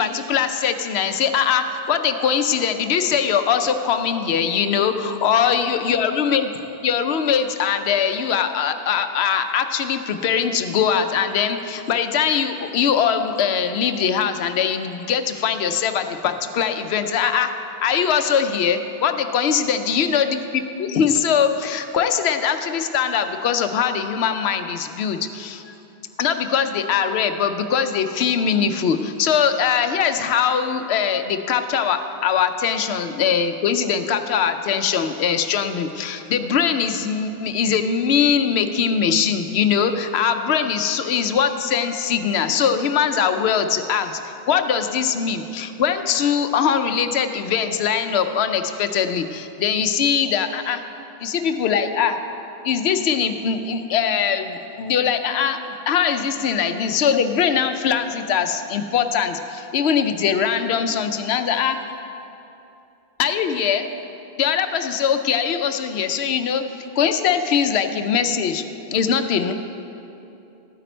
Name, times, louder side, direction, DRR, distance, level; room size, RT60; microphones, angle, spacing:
voice 1, 0.0-6.5 6.8-17.5 17.8-25.7 26.2-50.8 51.2-52.2 52.6-61.8 63.2-63.9 64.4-66.6 67.0-68.6 68.9-69.5, left 7 dB, 90° left, 8 dB, 0.9 m, -21 dB
13.0 x 9.1 x 4.4 m, 2.8 s
omnidirectional pair, 1.0 m